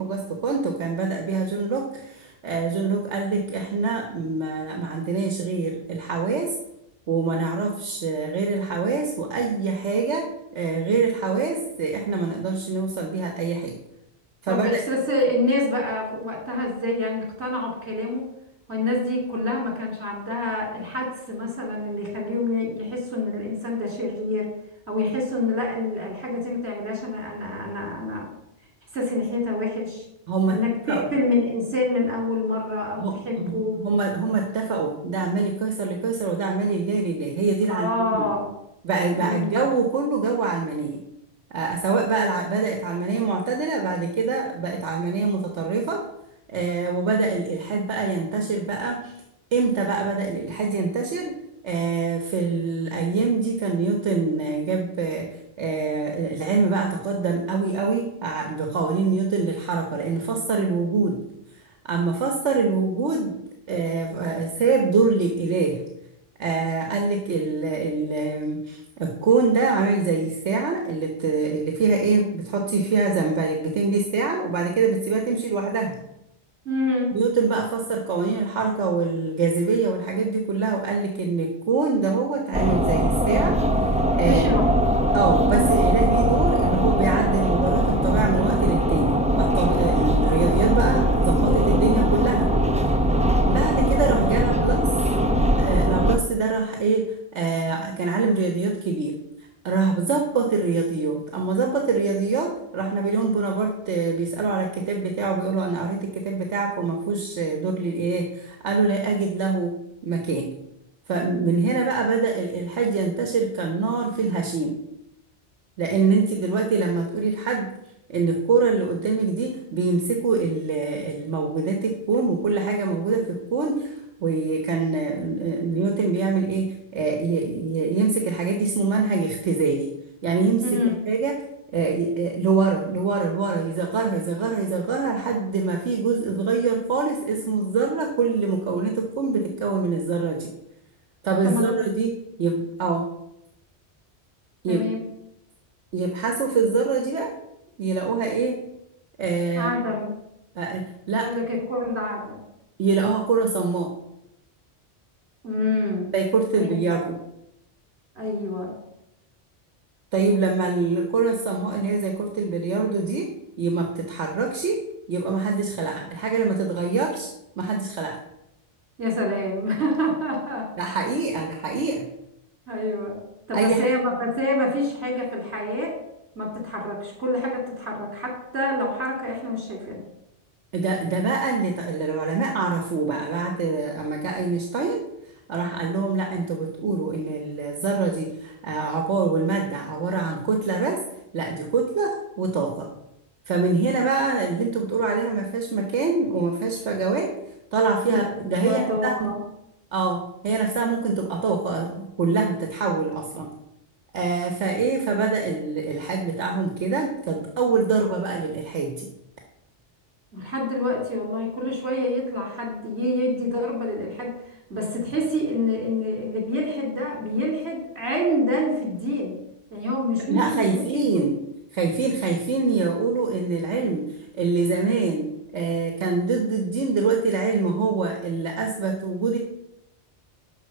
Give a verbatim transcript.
اوجست كونت وكان بدأ بيها جون لوك. جون لوك قال لك احنا ما عندناش غير الحواس وما نعرفش غير الحواس، واي حاجه غير الحواس احنا ما نقدرش نوصل بيها لاي حاجه. فبدأ اساس الناس بقى وقتها ازاي يعني اقتنعوا بكلامه؟ والناس دي كلها ما كانش عندها الحدس مثلا اللي يخليهم يحسوا ان الانسان ده شرير، او يحسوا ان لا الحاجه دي ما تعملهاش، انا انا انا انا احساسي ناحيتها وحش، هم انك تقتل من انسان من اول مره او تحبه. هم هم اتفقوا ده اعمالي قيصر لقيصر وده اعمالي لله لله، هي دي العلمانيه. اه بقى بقى الجو كله جو علمانيه، آه سواء بقى بدات علمانيه معتدله، بعد كده بقت علمانيه متطرفه، آه وبدا الالحاد بقى ينتشر. بقى امتى بقى بدا الالحاد ينتشر؟ آه في الايام دي كان نيوتن جاب آه العلم بقى تقدم قوي قوي بقوانين نيوتن للحركه، لان فسر الوجود. اما فسر الوجود آه ساب دور للاله. آه قال لك ال ال الكون ده عامل زي الساعه اللي بت اللي فيها ايه، بتحطي فيها زنبلك بتملي الساعه وبعد كده بتسيبها تمشي لوحدها. نيوتن بقى فسر قوانين الحركه والجاذبيه والحاجات دي كلها، وقال لك ان الكون ده هو عامل زي الساعه. اه اه بس الاله ليه دور ان هو بيعدل مجريات الطبيعه من وقت للتاني. الرياضيات بقى ظبطت الدنيا كلها. بعد كده راح جه لابلاس. لابلاس ده راح ايه، آه كان عالم رياضيات كبير، راح ظبط الرياضيات. اما ظبط الرياضيات راح نابليون بونابرت بيسالوا على الكتاب بتاعه، بيقولوا انا قريت الكتاب بتاعك وما فيهوش دور للاله. قالوا لا اجد له مكان. فمن هنا بقى بدا الالحاد ينتشر كالنار في الهشيم. لان انت دلوقتي لما تقولي لحد ان الكوره اللي قدامك دي بيمسكوا الموجودات الكون وكل حاجه موجوده في الكون، وكان نيوتن بيعمل ايه، يمسك الحاجات دي اسمه منهج اختزالي. يعني يمسك الحاجه لورا لورا لورا يصغرها يصغرها يصغرها لحد ما في جزء صغير خالص اسمه الذره. كل مكونات الكون بتتكون من الذره دي. طب الذره دي يبقى اه يبحثوا في الذره دي بقى يلاقوها ايه، آه عدم. آه لا لكن الكون ده عدم، يلاقوها كره صماء امم زي كره البلياردو. ايوه. طيب لما الكره الصماء اللي هي زي كره البلياردو دي ما بتتحركش يبقى ما حدش خلقها. الحاجه اللي ما تتغيرش ما حدش خلقها. يا سلام. ده حقيقه، ده حقيقه. ايوه. طب بس هي بس هي ما فيش حاجه في الحياه ما بتتحركش، كل حاجه بتتحرك حتى لو حركه احنا مش شايفينها. ده ده بقى اللي العلماء عرفوه بقى بعد اما جاء اينشتاين. راح قال لهم لا انتوا بتقولوا ان الذره دي عباره والماده عباره عن كتله بس، لا دي كتله وطاقه. فمن هنا بقى اللي انتوا بتقولوا عليها ما فيهاش مكان وما فيهاش فجوات طالع فيها، ده هي نفسها اه هي نفسها ممكن تبقى طاقه كلها بتتحول اصلا. آه فايه فبدا الالحاد بتاعهم كده. كانت اول ضربه بقى للالحاد دي. لحد دلوقتي والله كل شويه يطلع حد يدي ضربه للالحاد، بس تحسي ان ان اللي بيلحد ده بيلحد عندا في الدين. يعني هو مش لا خايفين خايفين خايفين يقولوا ان العلم اللي زمان آه كان ضد الدين، دلوقتي العلم هو اللي اثبت وجود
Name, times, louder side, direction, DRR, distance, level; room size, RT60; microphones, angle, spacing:
voice 1, 0.0-6.5 7.1-13.8 14.4-14.8 30.3-30.6 30.9-31.1 33.0-38.3 38.8-41.0 41.5-46.0 46.5-49.1 49.5-51.4 51.6-55.3 55.6-61.2 61.5-63.4 63.7-65.8 66.4-76.0 77.1-83.6 84.1-84.6 85.1-92.5 93.5-94.9 95.6-99.1 99.6-109.7 110.0-110.5 111.1-114.7 115.8-117.7 118.1-129.9 130.2-131.3 131.7-140.5 141.2-142.1 142.4-143.0 144.6-144.8 145.9-147.3 147.8-148.6 149.2-149.7 150.5-151.3 152.8-153.9 156.1-157.2 160.1-163.3 163.6-164.8 165.1-168.2 170.8-172.0 173.5-173.8 180.7-185.0 185.5-191.0 191.3-192.9 193.5-197.3 197.7-199.3 199.9-203.5 204.1-209.1 220.3-221.4 221.7-225.3 225.5-229.4, right 4 dB, 85° right, 3 dB, 1.4 m, -24 dB
voice 2, 14.5-18.3 18.7-24.5 24.9-28.3 28.9-30.0 30.5-33.7 37.7-38.5 39.1-39.6 76.6-77.1 84.2-84.7 130.6-131.0 141.4-141.7 144.7-145.0 149.6-150.1 151.2-152.4 155.4-156.1 156.6-157.0 158.1-158.7 169.0-170.7 172.7-173.2 173.5-175.9 176.4-180.0 198.0-198.3 198.6-199.4 210.3-214.3 214.7-219.4 219.7-221.2, left 1 dB, 65° right, 0 dB, 3.0 m, -26 dB
sound 1, 82.5-96.2, equal, 10° right, 0.6 m, -21 dB
12.0 x 4.2 x 6.6 m, 0.83 s
omnidirectional pair, 1.2 m